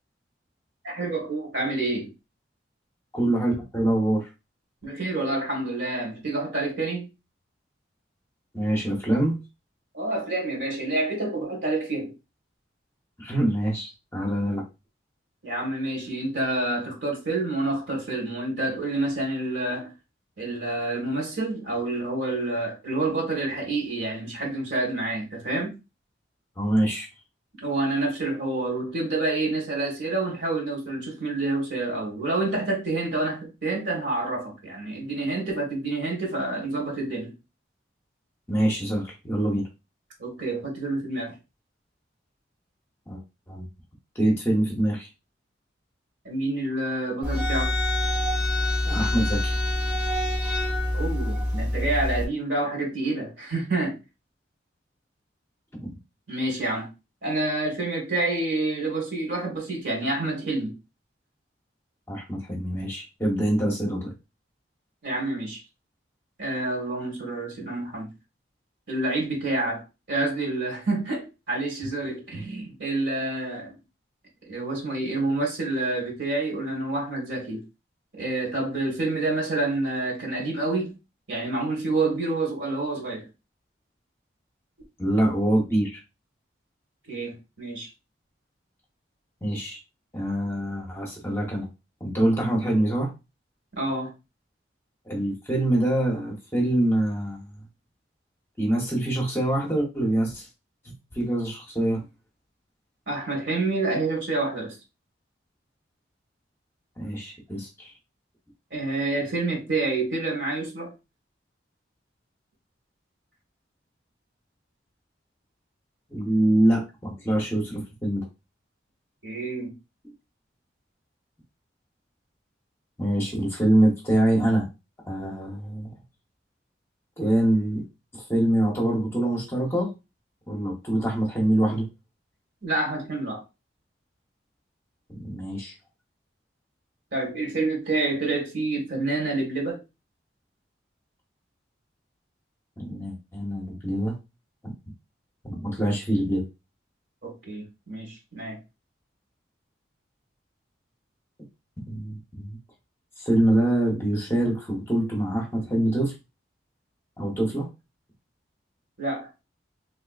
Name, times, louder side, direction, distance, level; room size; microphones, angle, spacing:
voice 1, 0.8-2.1 4.8-7.1 9.9-12.1 15.4-19.9 20.4-25.7 27.6-37.3 40.2-41.3 46.2-47.7 50.9-54.0 56.3-56.9 57.2-60.7 65.0-65.6 66.4-68.1 68.9-73.7 74.5-77.6 78.2-80.9 81.3-83.2 87.1-87.9 93.7-94.1 103.1-104.7 108.7-110.9 119.2-119.7 132.6-133.4 137.1-139.8 147.2-148.6 159.0-159.3, right 2 dB, 70° right, 1.7 m, -28 dB
voice 2, 3.1-4.3 8.5-9.4 13.2-14.6 26.6-27.1 38.5-39.7 43.1-43.2 43.5-43.6 44.1-45.1 48.8-49.5 55.8-55.9 62.1-64.1 85.0-86.0 89.4-89.8 90.1-91.7 92.0-93.1 95.1-97.5 98.6-100.5 101.1-102.0 107.0-107.9 116.1-118.2 123.0-124.7 125.1-125.9 127.2-127.8 128.1-129.9 130.5-131.9 135.1-135.7 142.8-144.2 145.4-146.4 151.9-152.6 153.2-156.1 157.2-157.7, right 1 dB, 15° left, 0.9 m, -25 dB
sound 1, 47.2-52.3, left 1 dB, 10° right, 1.1 m, -26 dB
3.5 x 3.2 x 2.4 m
head